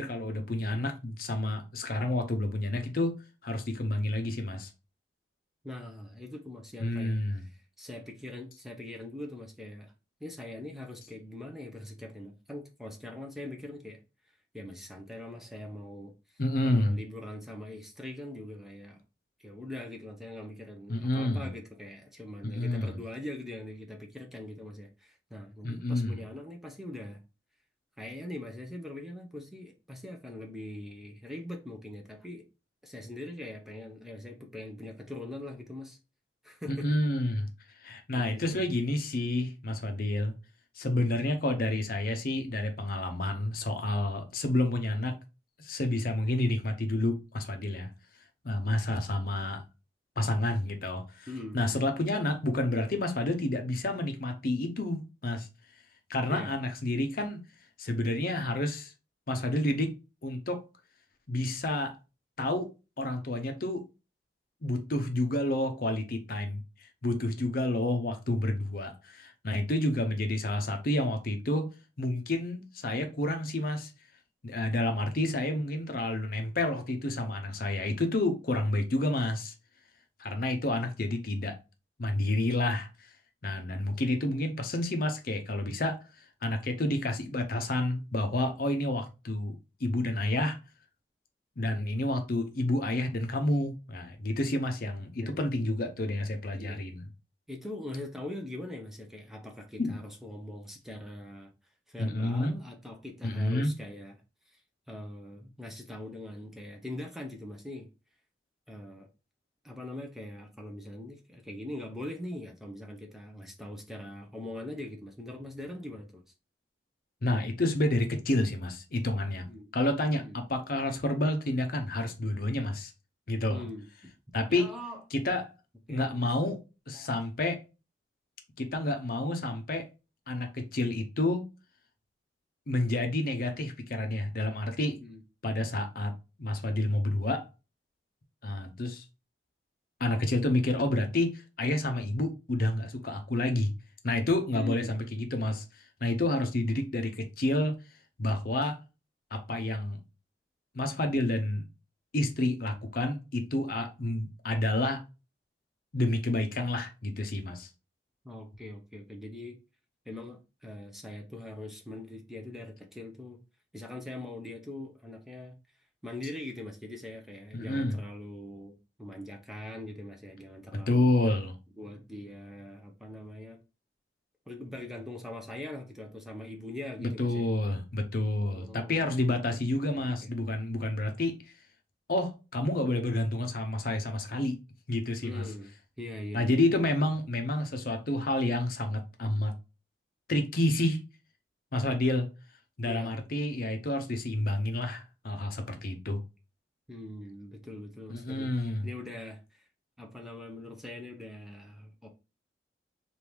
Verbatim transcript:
kalau udah punya anak sama sekarang waktu belum punya anak itu harus dikembangin lagi sih Mas. Nah itu tuh Mas yang kayak hmm. saya pikiran saya pikiran juga tuh Mas, kayak ini saya nih harus kayak gimana ya bersikapnya. Kan kalau sekarang kan saya mikir kayak ya masih santai lah Mas, saya mau mm-hmm. liburan sama istri kan juga kayak ya udah gitu kan, saya nggak mikirin mm-hmm. apa-apa gitu, kayak cuman mm-hmm. kita berdua aja gitu yang kita pikirkan gitu Mas ya. Nah mm-hmm. pas punya anak nih pasti udah kayaknya nih Mas, saya berpikir kan pasti pasti akan lebih ribet mungkin ya, tapi saya sendiri kayak pengen ya saya pengen punya keturunan lah gitu Mas. mm-hmm. Nah itu sebenarnya gini sih Mas Fadil, sebenarnya kalau dari saya sih, dari pengalaman soal sebelum punya anak, sebisa mungkin dinikmati dulu Mas Fadil ya, masa sama pasangan gitu. Hmm. Nah setelah punya anak bukan berarti Mas Fadil tidak bisa menikmati itu Mas, karena hmm. anak sendiri kan sebenarnya harus Mas Fadil didik untuk bisa tahu orang tuanya tuh butuh juga loh quality time, butuh juga loh waktu berdua. Nah itu juga menjadi salah satu yang waktu itu mungkin saya kurang sih Mas, dalam arti saya mungkin terlalu nempel waktu itu sama anak saya, itu tuh kurang baik juga Mas, karena itu anak jadi tidak mandiri lah. Nah dan mungkin itu mungkin pesen sih Mas, kayak kalau bisa anaknya itu dikasih batasan bahwa oh ini waktu ibu dan ayah, dan ini waktu ibu ayah dan kamu. Nah gitu sih Mas, yang itu penting juga tuh yang saya pelajarin. Itu ngasih tahu ya gimana ya Mas ya, kayak apakah kita harus ngomong secara verbal mm-hmm. atau kita mm-hmm. harus kayak uh, ngasih tahu dengan kayak tindakan gitu Mas nih, uh, apa namanya kayak kalau misalnya kayak gini nggak boleh nih, atau misalkan kita ngasih tahu secara omongan aja gitu Mas. Menurut Mas Darren gimana tuh Mas? Nah itu sebenarnya dari kecil sih Mas hitungannya. Hmm. Kalau tanya hmm. apakah harus verbal tindakan, harus dua-duanya Mas gitu. Hmm. Tapi oh. kita nggak mau sampai kita nggak mau sampai anak kecil itu menjadi negatif pikirannya, dalam arti hmm. pada saat Mas Fadil mau berdua, uh, terus anak kecil tuh mikir oh berarti ayah sama ibu udah nggak suka aku lagi. Nah itu nggak hmm. boleh sampai kayak gitu Mas. Nah itu harus dididik dari kecil bahwa apa yang Mas Fadil dan istri lakukan itu uh, adalah demi kebaikan lah gitu sih Mas. Oke oke oke. Jadi memang uh, saya tuh harus mendidik dia tuh dari kecil tuh. Misalkan saya mau dia tuh anaknya mandiri gitu Mas. Jadi saya kayak hmm. jangan terlalu memanjakan gitu Mas ya. Jangan terlalu Betul. buat dia apa namanya bergantung sama saya lah gitu, atau sama ibunya gitu. Betul Mas, ya. Betul. Oh. Tapi harus dibatasi juga Mas. Okay. Bukan bukan berarti oh kamu nggak boleh bergantungan sama saya sama sekali gitu sih Mas. Hmm. Iya, iya. Nah jadi itu memang memang sesuatu hal yang sangat amat tricky sih Mas Fadil, dalam arti ya itu harus diseimbangin lah hal-hal seperti itu. Hmm, betul betul Mas. Hmm. Ini udah apa namanya menurut saya ini udah oh,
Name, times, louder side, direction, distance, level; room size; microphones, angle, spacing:
voice 1, 0.0-4.7 6.8-7.4 16.4-17.0 20.9-21.5 22.4-23.0 25.6-26.2 36.7-37.5 37.8-40.3 40.8-45.1 45.6-47.9 48.4-49.6 50.2-51.3 51.5-55.5 56.1-57.4 57.8-58.9 59.3-59.9 60.2-60.6 61.3-61.9 62.4-63.8 64.6-71.7 72.0-73.9 74.4-79.5 80.2-81.6 82.0-82.9 83.4-86.0 86.4-90.6 91.6-97.0 99.8-100.0 102.0-102.5 103.2-103.7 117.2-119.5 119.7-122.9 123.3-123.7 124.3-124.7 125.1-125.5 125.9-126.6 126.9-127.6 128.6-129.9 130.3-131.4 132.7-135.0 135.4-136.1 136.4-137.5 138.4-139.0 140.0-143.7 144.0-145.6 146.0-147.7 148.2-148.8 149.3-150.0 150.7-151.6 152.1-155.0 155.9-157.7 167.5-168.0 170.7-171.6 177.0-181.4 182.1-184.6 184.9-185.4 186.3-189.5 190.3-191.0 191.7-192.3 192.8-196.2 198.1-198.9, left 1 dB, 55° left, 0.7 m, -29 dB
voice 2, 5.6-9.9 10.2-14.0 14.5-16.1 16.6-19.0 19.4-27.2 28.0-32.4 32.8-36.0 36.4-36.9 38.1-38.7 40.8-41.1 51.3-51.9 56.3-56.5 95.2-95.3 96.5-96.8 97.5-101.5 101.9-104.1 104.5-104.6 104.9-107.9 108.7-109.1 109.6-116.2 119.5-119.7 120.1-120.4 123.5-124.1 124.5-125.0 125.9-126.3 126.9-127.2 135.0-135.2 144.5-145.0 158.2-159.6 160.1-163.4 163.7-165.6 166.0-171.1 171.8-173.6 174.5-177.5 178.4-180.3 185.2-185.7 186.0-186.9 192.8-193.1 196.9-199.6 200.0-202.1, left 1 dB, ahead, 0.7 m, -42 dB
3.5 x 2.6 x 4.5 m
head